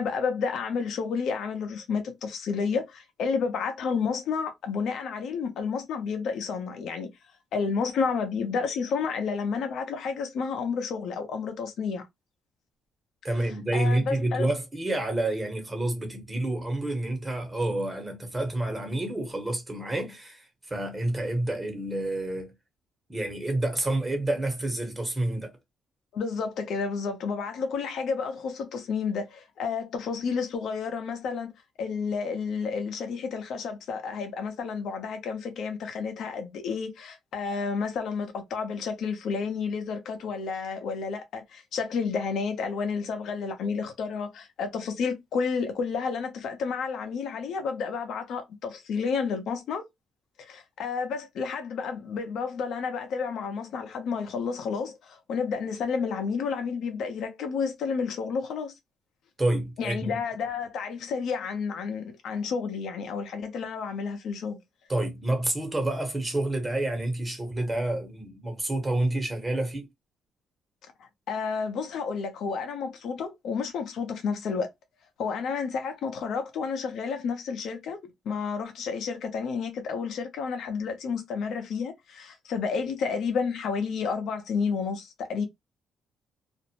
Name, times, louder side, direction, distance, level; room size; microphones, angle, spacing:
voice 1, 0.0-7.1 7.5-12.1 13.7-14.5 26.1-31.5 31.8-49.8 50.4-58.7 59.8-64.6 71.0-74.7 75.2-85.4, left 5 dB, 75° left, 0.7 m, -31 dB
voice 2, 13.2-22.5 23.1-25.5 59.4-60.1 64.9-69.9, right 1 dB, 20° right, 1.2 m, -29 dB
2.5 x 2.1 x 2.9 m
cardioid pair, 90°, 0 cm